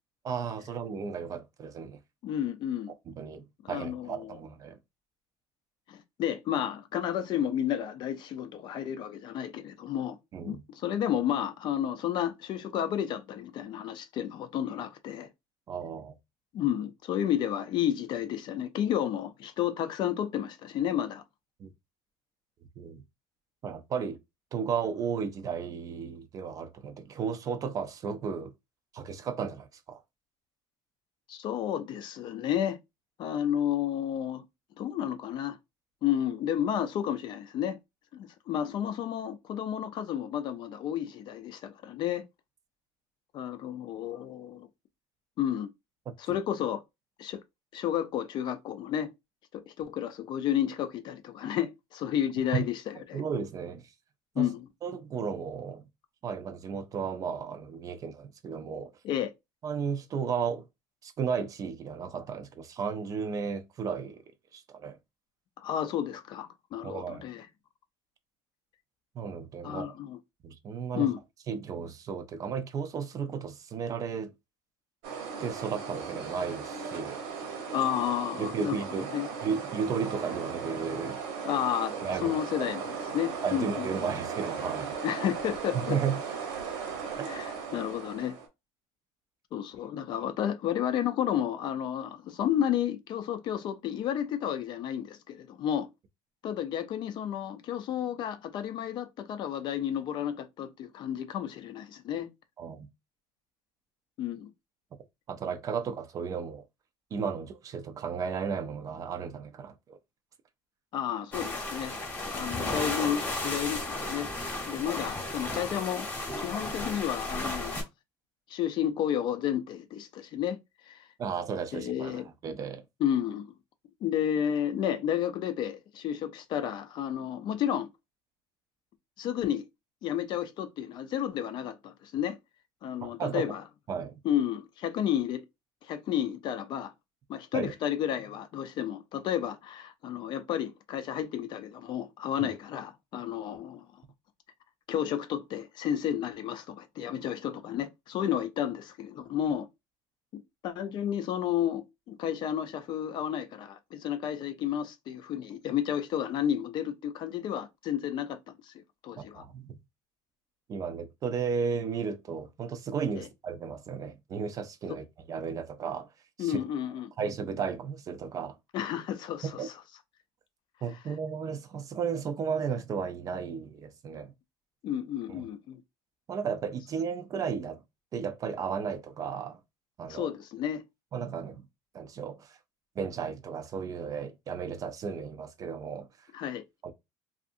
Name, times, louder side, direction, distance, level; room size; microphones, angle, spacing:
voice 1, 0.2-2.0 3.1-4.8 10.3-10.6 15.7-16.2 21.6-21.7 22.8-23.0 23.6-24.2 24.5-28.5 28.9-30.0 46.3-46.4 52.5-52.6 53.1-53.8 54.4-54.5 54.8-55.8 56.2-58.9 59.6-60.6 61.0-64.2 64.5-65.0 66.8-67.2 69.2-69.9 70.4-71.1 71.5-74.3 75.4-77.2 78.4-79.1 79.4-81.2 82.0-82.7 83.4-84.9 85.7-86.2 87.1-87.4 102.6-102.9 105.3-106.6 107.1-110.0 121.2-122.8 133.0-133.5 133.9-134.2 137.5-137.7 142.4-142.5 159.2-159.7 160.7-166.1 166.4-166.6 167.2-168.6 169.4-169.7 170.8-174.3 175.3-175.4 176.3-177.8 178.1-179.6 180.0-180.3 181.1-181.6 181.9-182.6 183.0-186.1 186.8-186.9, right 6 dB, 35° right, 0.4 m, -34 dB
voice 2, 2.2-2.9 3.6-4.4 5.9-10.2 10.4-15.3 16.5-21.2 31.3-32.8 33.2-34.4 34.8-35.6 36.0-37.8 38.1-42.2 43.3-44.7 45.4-45.7 46.2-46.8 47.2-47.4 47.7-49.1 49.5-53.2 54.4-54.7 59.0-59.3 65.6-67.5 69.6-70.2 70.9-71.2 77.7-78.8 79.1-79.3 81.4-84.1 85.0-86.0 87.2-88.4 89.5-95.9 96.4-102.3 104.2-104.5 110.9-111.9 112.3-114.3 114.7-116.1 116.4-117.8 118.5-120.6 120.9-121.0 121.7-122.3 123.0-123.5 124.0-127.9 129.2-129.6 130.0-132.4 132.8-133.6 134.2-135.4 135.8-136.9 137.3-143.8 144.9-149.7 150.3-158.4 158.6-158.7 159.0-159.4 163.2-163.3 166.4-167.1 168.7-169.7 174.8-175.8 180.1-180.8 186.3-186.6, left 10 dB, 50° left, 0.4 m, -31 dB
sound 1, 75.0-88.5, right 6 dB, 85° right, 1.0 m, -37 dB
sound 2, 111.3-117.8, left 2 dB, 15° left, 0.9 m, -34 dB
2.6 x 2.4 x 2.5 m
cardioid pair, 130°, 10 cm